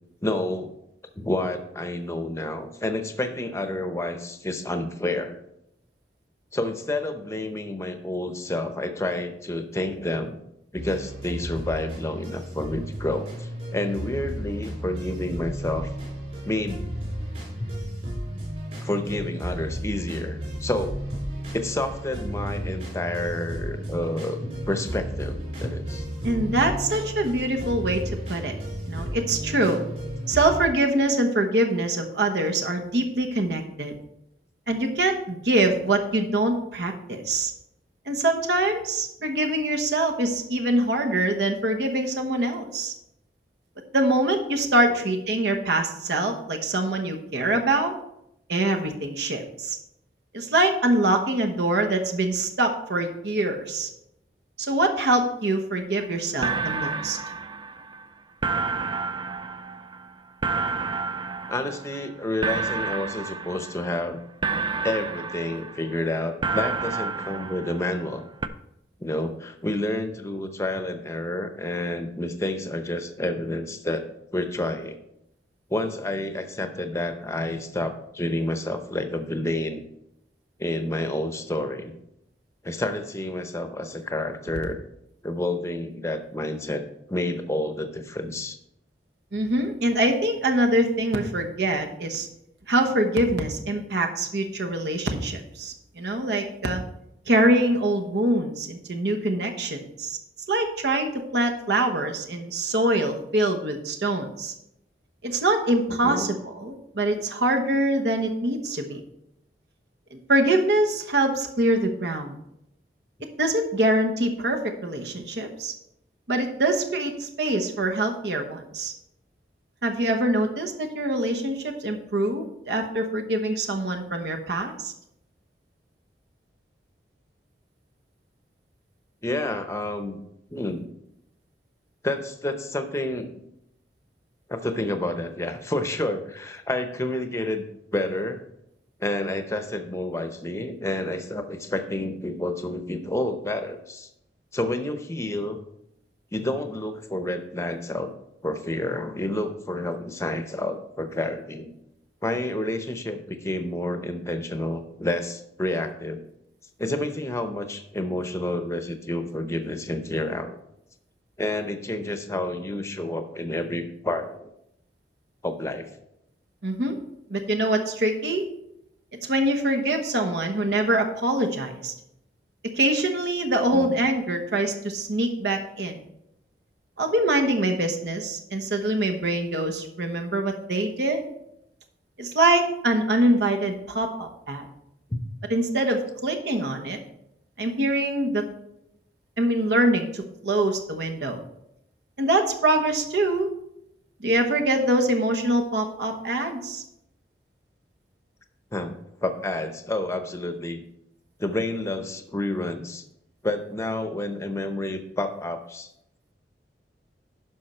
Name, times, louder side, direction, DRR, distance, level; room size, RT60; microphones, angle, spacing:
voice 1, 0.2-0.7 1.2-5.4 6.5-10.4 10.7-15.9 16.5-16.8 17.6-17.7 18.8-20.9 21.5-26.1 44.9-45.0 61.5-64.2 64.8-68.3 69.0-75.0 75.7-79.8 80.6-81.9 82.6-84.8 85.2-86.8 87.1-88.6 105.9-106.3 129.2-130.2 130.5-130.9 132.0-133.3 134.5-137.6 137.9-138.4 139.0-144.1 144.5-145.6 146.3-148.1 148.4-151.7 152.2-156.2 156.8-160.5 161.4-164.5 165.4-165.9 173.7-173.9 185.1-185.2 198.7-198.9 199.2-200.8 201.4-203.0 203.4-205.9, left 1 dB, 15° left, 8 dB, 0.7 m, -29 dB
sound 1, 10.8-30.7, equal, 40° right, 3.7 m, -33 dB
voice 2, 26.2-28.0 28.3-28.6 28.9-29.8 30.3-33.9 34.7-37.5 38.1-42.9 43.9-47.9 48.5-49.8 50.3-53.9 54.6-57.2 89.3-92.3 92.7-96.8 97.3-100.2 100.5-104.5 105.2-109.0 110.1-112.4 113.4-115.7 116.3-118.9 119.8-124.9 166.6-167.0 167.3-168.4 169.2-171.9 172.7-176.0 177.0-181.3 182.2-184.7 185.5-187.0 187.6-188.4 189.4-191.4 192.2-193.5 194.2-196.8, right 1 dB, 75° right, 4 dB, 1.1 m, -24 dB
sound 2, 56.0-56.1 56.4-58.0 58.4-62.1 62.4-64.0 64.4-66.0 66.4-68.1 68.4-68.5, right 4 dB, 25° right, 0.4 m, -30 dB
11.5 x 5.2 x 4.4 m, 0.80 s
head